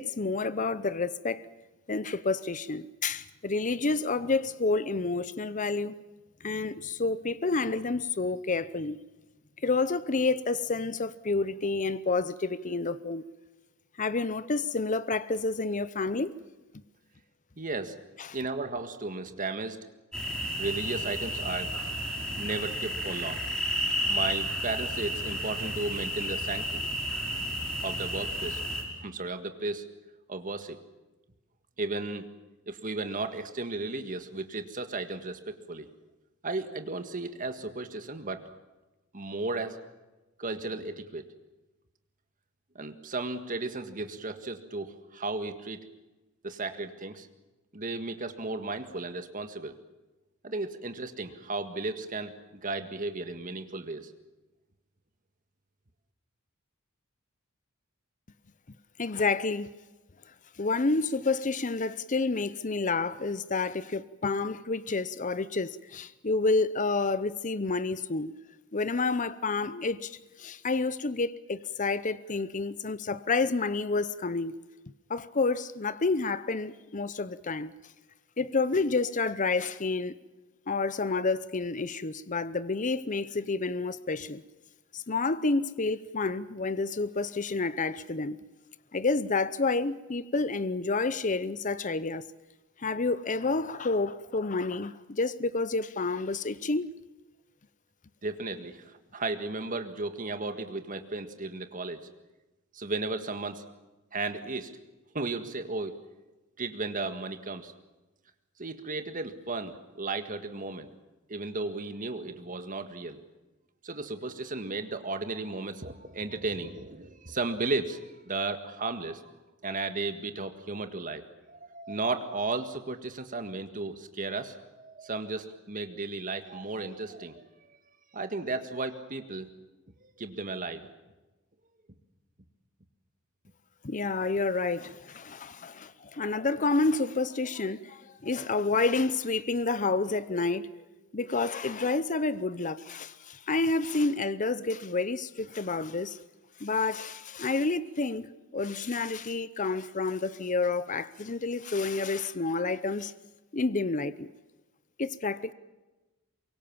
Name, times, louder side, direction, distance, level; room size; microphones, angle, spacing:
voice 1, 0.0-1.4 1.9-5.9 6.4-9.0 9.6-13.3 14.0-16.3 18.2-18.4 59.0-59.7 60.6-68.3 68.7-74.6 75.1-77.7 78.4-80.2 80.7-84.4 84.9-88.4 88.9-92.3 92.8-96.9 133.8-140.8 141.1-146.2 146.6-148.3 148.5-153.1 153.5-154.3 155.0-155.5, left 3 dB, 35° left, 0.7 m, -29 dB
voice 2, 17.6-18.0 18.3-19.8 20.5-21.7 22.4-23.4 24.1-26.9 27.8-28.7 29.0-29.9 30.3-30.8 31.8-32.3 32.7-35.9 36.4-38.5 39.1-39.8 40.4-41.3 42.8-45.9 46.4-47.3 47.7-49.8 50.4-52.4 52.6-54.1 98.2-102.0 102.7-103.6 104.1-104.7 105.1-106.0 106.6-107.7 108.6-110.9 111.3-113.2 113.8-119.2 119.6-127.8 128.1-129.5 130.0-130.9, right 3 dB, 40° right, 1.8 m, -34 dB
sound 1, 20.1-28.8, equal, 5° left, 5.1 m, -32 dB
24.0 x 22.5 x 7.3 m
head